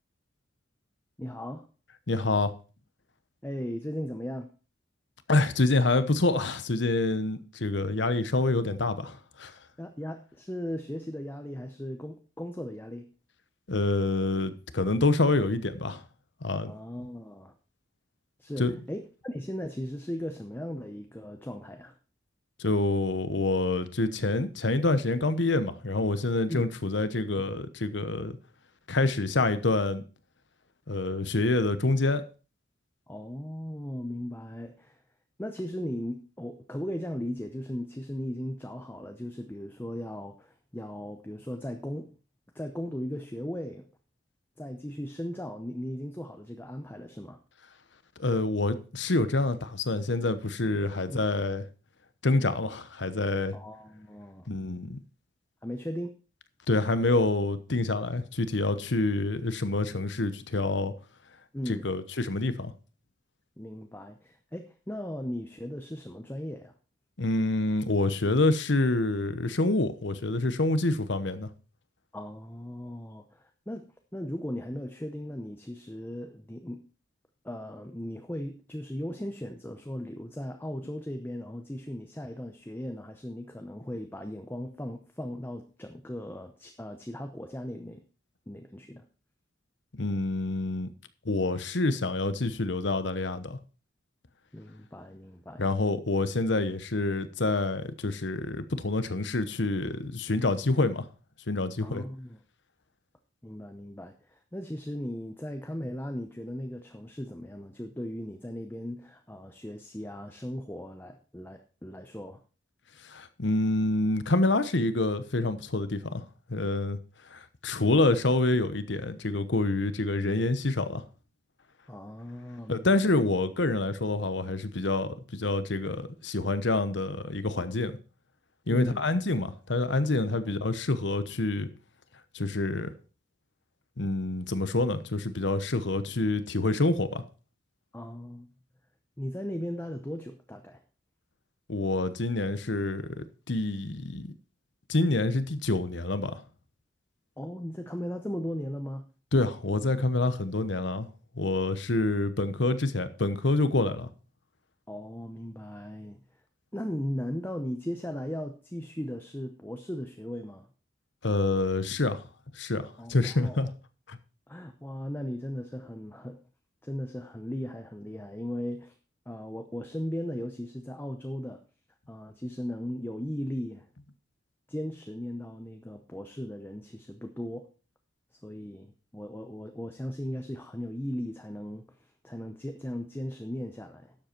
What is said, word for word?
你好，你好。哎，最近怎么样？哎，最近还不错，最近这个压力稍微有点大吧。压压是学习的压力还是工工作的压力？呃，可能都稍微有一点吧。啊，哦，是，就哎，那你现在其实是一个什么样的一个状态啊？就我这前前一段时间刚毕业嘛，然后我现在正嗯，处在这个这个开始下一段呃学业的中间。哦，明白。那其实你，我可不可以这样理解，就是你其实你已经找好了，就是比如说要要，比如说在攻在攻读一个学位，再继续深造，你你已经做好了这个安排了，是吗？呃，我是有这样的打算，现在不是还嗯，在挣扎嘛，还在哦，嗯。还没确定。对，还没有定下来，具体要去什么城市，具体要这嗯。个去什么地方。明白。哎，那你学的是什么专业呀？嗯，我学的是生物，我学的是生物技术方面的。哦，那那如果你还没有确定，那你其实你你呃你会就是优先选择说留在澳洲这边，然后继续你下一段学业呢，还是你可能会把眼光放放到整个其呃其他国家那那那边去的？嗯，我是想要继续留在澳大利亚的。明白明白。然后我现在也是在就是不同的城市去寻找机会嘛，寻找机会。哦，明白明白。那其实你在堪培拉，你觉得那个城市怎么样呢？就对于你在那边呃学习啊、生活来来来说，嗯，堪培拉是一个非常不错的地方。呃，除了稍微有一点这个过于这个人烟稀少了。啊，呃，但是我个人来说的话，我还是比较比较这个喜欢这样的一个环境，因为它嗯安静嘛，它安静，它比较适合去，就是嗯，怎么说呢，就是比较适合去体会生活吧。啊，你在那边待了多久了？大概？我今年是第，今年是第九年了吧？哦，你在堪培拉这么多年了吗？对啊，我在堪培拉很多年了，我是本科之前本科就过来了。哦，明白。那你难道你接下来要继续的是博士的学位吗？呃，是啊，是啊，就是 哦，哇，那你真的是很很，真的是很厉害很厉害，因为呃，我我身边的，尤其是在澳洲的，呃，其实能有毅力坚持念到那个博士的人其实不多，所以我我我我相信应该是很有毅力才能才能坚这样坚持念下来。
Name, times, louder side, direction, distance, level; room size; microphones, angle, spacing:
voice 1, 1.2-1.7 3.4-4.5 9.8-13.1 16.6-17.5 18.4-21.9 26.5-26.6 33.1-35.0 35.4-42.1 42.5-43.9 44.6-47.4 51.1-51.2 53.5-54.5 55.6-56.1 61.5-61.9 63.6-66.7 72.1-73.9 74.1-76.8 77.4-88.0 88.5-89.0 94.5-95.6 101.8-102.4 103.4-112.4 121.9-123.0 128.7-129.1 137.9-138.5 139.2-140.8 147.4-149.1 154.9-156.2 156.7-160.7 163.0-163.7 164.5-166.4 166.8-168.9 169.3-171.6 172.1-173.9 174.7-177.7 178.4-184.2, equal, 10° left, 0.8 m, -37 dB
voice 2, 2.1-2.5 5.3-9.5 13.7-16.0 16.4-16.7 18.6-18.7 22.6-28.4 28.9-30.0 30.9-32.2 48.2-51.6 52.2-53.6 54.5-55.0 56.7-60.9 61.8-62.7 67.2-71.5 89.9-90.9 91.2-93.6 95.6-101.1 101.5-102.0 113.0-116.2 116.5-117.0 117.3-121.0 122.7-127.9 128.7-131.7 132.3-132.9 134.0-137.2 141.7-144.3 144.9-146.4 149.3-151.1 151.3-154.1 161.2-162.2 162.6-163.7 164.1-164.2, left 2 dB, 70° left, 1.0 m, -27 dB
12.0 x 7.7 x 4.5 m
head